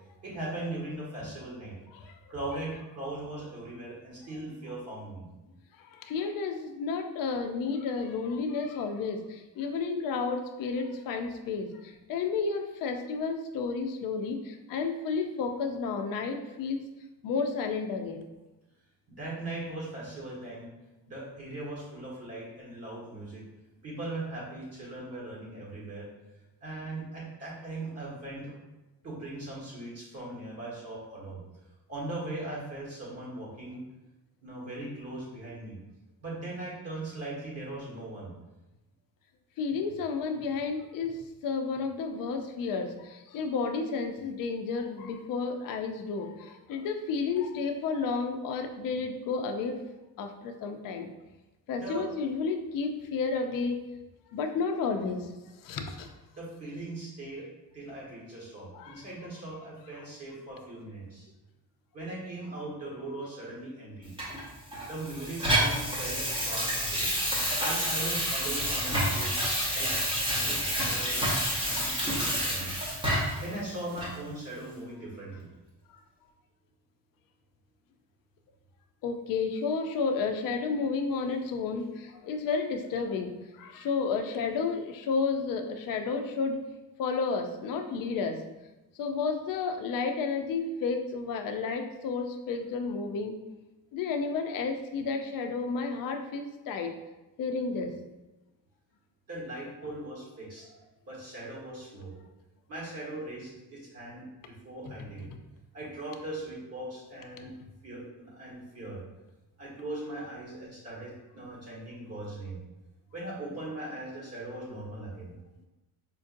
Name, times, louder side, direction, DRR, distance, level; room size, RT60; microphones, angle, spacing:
voice 1, 0.2-1.7 2.3-5.3 19.1-20.7 21.1-23.4 23.8-26.1 26.6-28.5 29.0-31.4 31.9-33.8 34.4-35.8 36.2-38.3 51.7-52.1 56.3-57.5 57.7-61.3 61.9-64.1 64.9-67.1 67.6-69.4 69.7-69.9 70.3-72.7 73.4-75.5 99.3-102.1 102.7-105.2 105.7-107.5 107.8-109.0 109.6-112.6 113.1-115.3, right 2 dB, 40° right, -5 dB, 1.4 m, -39 dB
voice 2, 5.8-16.9 17.2-18.3 39.6-49.8 50.2-51.1 51.7-53.8 54.3-56.1 58.7-59.0 79.0-86.6 87.0-88.4 89.0-93.4 93.9-96.9 97.4-97.9 105.2-105.4, left 4 dB, 60° left, 5 dB, 0.5 m, -32 dB
Water tap faucet / Sink (filling or washing), 64.2-73.5 74.0-74.1, equal, 15° right, 0.8 m, -29 dB
4.5 x 2.5 x 2.5 m, 1.0 s
cardioid pair, 155°, 39 cm